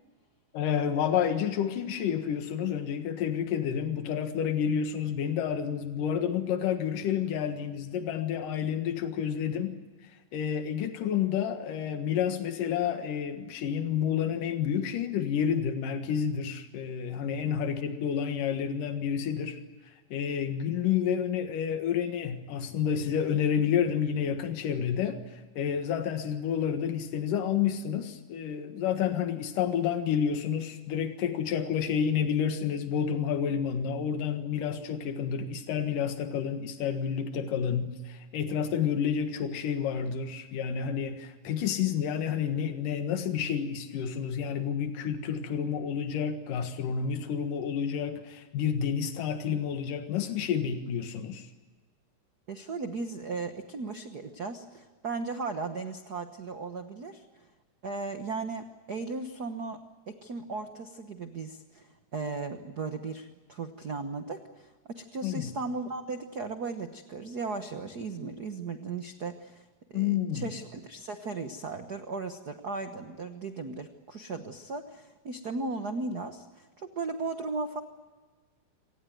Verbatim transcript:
Eee, valla Ece çok iyi bir şey yapıyorsunuz. Öncelikle tebrik ederim. Bu taraflara geliyorsunuz. Beni de aradınız. Bu arada mutlaka görüşelim geldiğinizde. Ben de aileni de çok özledim. Eee, Ege turunda eee, Milas mesela eee, şeyin Muğla'nın en büyük şeyidir, yeridir, merkezidir. Eee, hani en hareketli olan yerlerinden birisidir. Eee Güllü ve Öne, eee, Ören'i aslında size önerebilirdim yine yakın çevrede. E, zaten siz buraları da listenize almışsınız. E, zaten hani İstanbul'dan geliyorsunuz. Direkt tek uçakla şeye inebilirsiniz. Bodrum Havalimanı'na. Oradan Milas çok yakındır. İster Milas'ta kalın, ister Güllük'te kalın. Etrafta görülecek çok şey vardır. Yani hani peki siz yani hani ne, ne nasıl bir şey istiyorsunuz? Yani bu bir kültür turu mu olacak, gastronomi turu mu olacak, bir deniz tatili mi olacak? Nasıl bir şey bekliyorsunuz? E şöyle biz e, Ekim başı geleceğiz. Bence hala deniz tatili olabilir. E, yani Eylül sonu, Ekim ortası gibi biz e, böyle bir tur planladık. Açıkçası Hmm. İstanbul'dan dedik ki arabayla çıkarız. Yavaş yavaş İzmir, İzmir'den işte e, Hmm. Çeşme'dir, Seferihisar'dır, orasıdır, Aydın'dır, Didim'dir, Kuşadası, işte Muğla, Milas. Çok böyle Bodrum'a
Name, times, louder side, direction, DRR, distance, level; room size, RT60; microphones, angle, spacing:
voice 1, 0.5-19.6 20.1-25.2 25.6-51.5 65.2-65.5 69.9-70.5, left 8 dB, 80° left, 7 dB, 3.2 m, -30 dB
voice 2, 52.5-57.5 57.8-77.8, right 3 dB, 80° right, 7 dB, 0.8 m, -36 dB
27.5 x 18.5 x 9.3 m, 1.4 s
omnidirectional pair, 3.7 m